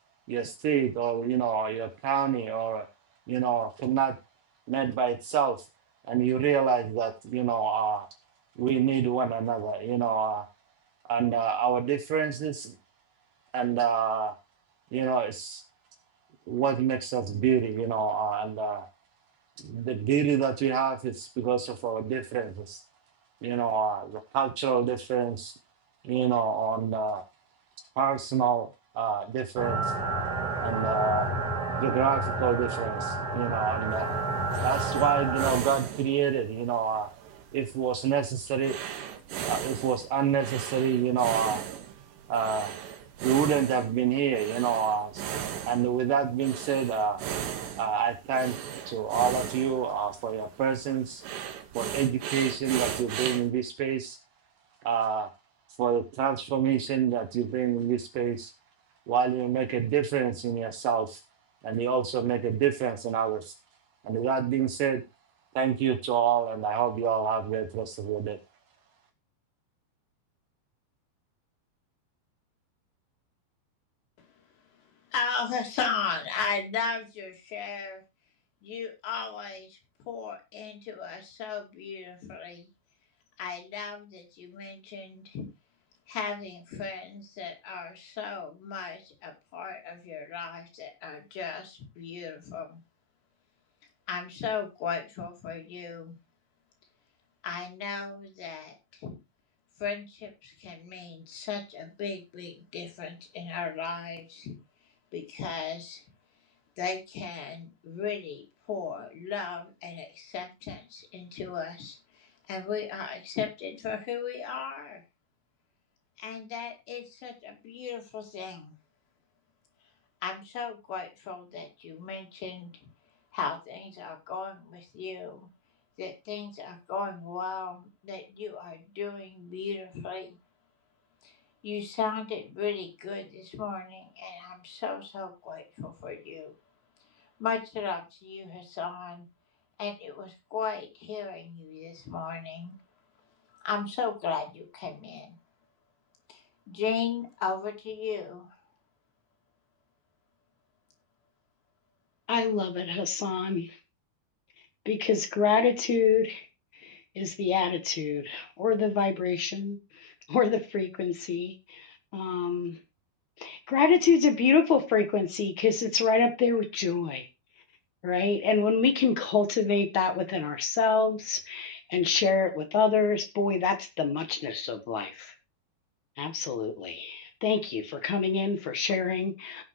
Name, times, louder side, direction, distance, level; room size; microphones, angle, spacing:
voice 1, 0.3-2.9 3.3-4.2 4.7-5.6 6.1-8.1 8.6-10.5 11.1-12.7 13.5-14.4 14.9-15.6 16.5-18.9 19.6-22.8 23.4-25.5 26.0-27.2 28.0-28.7 29.0-29.9 30.6-31.3 31.8-34.2 34.6-37.1 37.5-38.8 39.5-41.6 42.3-42.7 43.2-45.2 45.7-47.2 47.8-51.2 51.7-54.2 54.8-55.3 55.8-58.5 59.1-61.2 61.6-63.5 64.0-65.0 65.6-68.4, right 8 dB, 70° right, 2.2 m, -27 dB
sound 1, 29.6-35.5, right 3 dB, 25° right, 2.5 m, -30 dB
sound 2, 33.9-53.5, right 9 dB, 90° right, 3.6 m, -38 dB
voice 2, 75.1-78.0 78.6-79.8 80.1-82.7 83.4-85.5 86.1-92.8 94.1-96.2 97.4-99.2 99.8-104.6 105.1-106.0 106.8-115.0 116.2-118.7 120.2-122.9 123.3-125.5 126.0-130.4 131.2-131.3 131.6-136.5 137.4-139.2 139.8-142.7 143.5-145.4 146.3-148.6, left 6 dB, 85° left, 4.7 m, -36 dB
voice 3, 152.3-153.8 154.9-156.5 156.8-162.8 163.4-167.3 168.0-175.3 176.2-179.6, left 6 dB, 60° left, 2.2 m, -26 dB
16.0 x 7.5 x 3.1 m
omnidirectional pair, 4.8 m